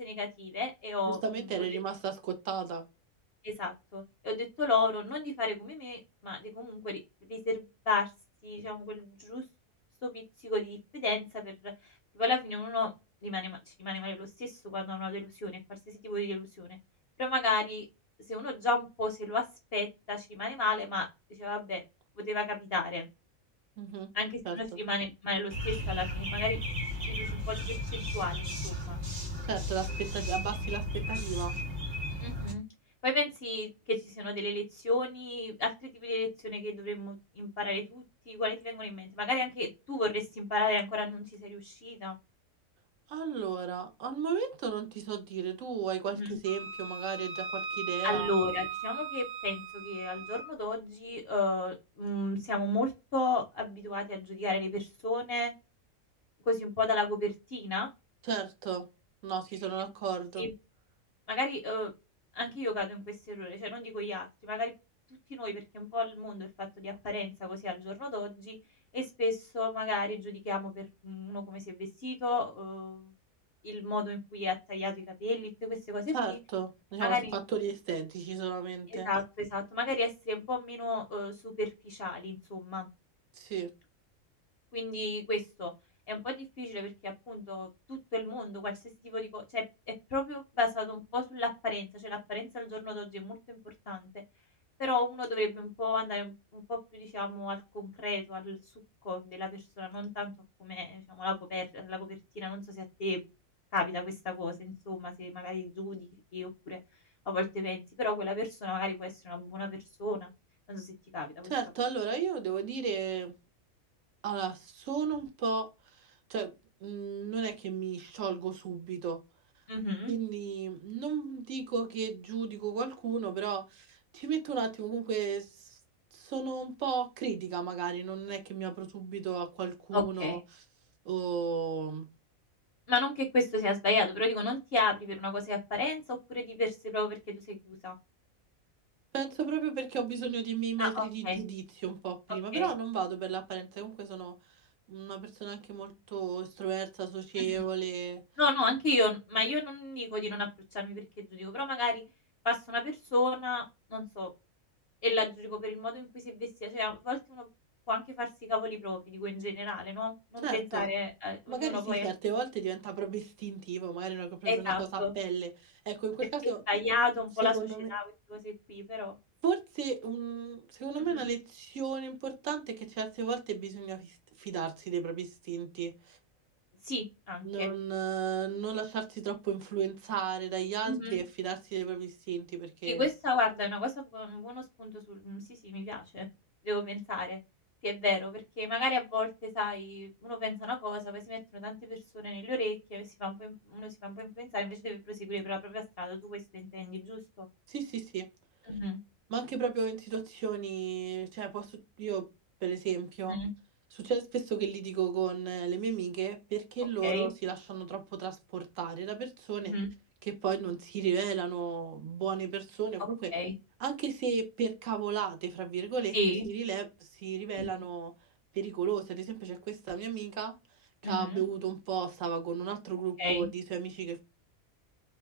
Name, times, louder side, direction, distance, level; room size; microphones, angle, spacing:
voice 1, 0.0-1.2 3.4-7.0 7.3-8.1 8.4-9.4 10.0-11.7 12.1-12.9 13.2-16.8 17.2-17.9 18.3-19.4 19.7-21.1 21.4-21.8 22.2-23.1 24.1-26.6 27.1-29.0 32.2-32.6 33.0-42.1 46.1-46.4 48.0-55.5 56.5-57.9 60.4-60.5 61.3-61.9 62.3-64.7 65.3-66.5 66.8-68.6 68.9-73.1 73.6-76.4 77.0-77.3 78.9-82.9 84.7-85.7 86.1-88.7 89.0-89.6 90.1-93.6 93.9-94.1 94.8-98.6 99.0-100.3 100.6-103.2 103.7-106.8 107.3-110.3 110.7-111.5 119.7-120.1 129.9-130.4 132.9-137.9 140.8-141.4 142.5-142.7 147.3-147.6 148.4-150.5 150.7-152.0 152.4-153.6 153.9-154.3 155.0-157.5 157.9-162.1 164.4-165.1 166.4-167.6 167.9-169.1 171.0-171.3 176.8-177.7 180.8-181.2 182.8-186.3 186.6-187.4 187.8-197.5 198.7-199.0 203.3-203.5 207.0-207.3 209.6-209.9 213.3-213.5 216.1-216.5 217.6-217.7 221.0-221.4 223.2-223.5, left 2 dB, 60° left, 0.7 m, -33 dB
voice 2, 1.1-2.8 23.8-24.1 24.5-24.6 29.4-31.6 43.1-48.3 58.3-58.9 59.2-60.5 76.1-79.1 83.4-83.7 111.5-113.3 114.2-115.7 116.3-116.5 116.8-119.2 120.1-125.8 126.1-130.4 131.1-132.1 139.1-144.3 144.9-148.2 160.4-160.9 161.5-166.6 167.4-167.9 169.4-176.2 177.4-183.1 197.7-198.3 199.3-202.3 202.6-203.4 203.9-209.7 210.3-213.3 213.8-216.1 216.4-218.1 218.5-220.5 221.0-224.2, right 7 dB, 75° right, 1.0 m, -34 dB
sound 1, 25.5-32.5, left 1 dB, 35° right, 0.9 m, -35 dB
Wind instrument woodwind instrument, 46.5-50.5, right 6 dB, 90° right, 0.4 m, -38 dB
2.6 x 2.1 x 3.4 m
omnidirectional pair, 1.4 m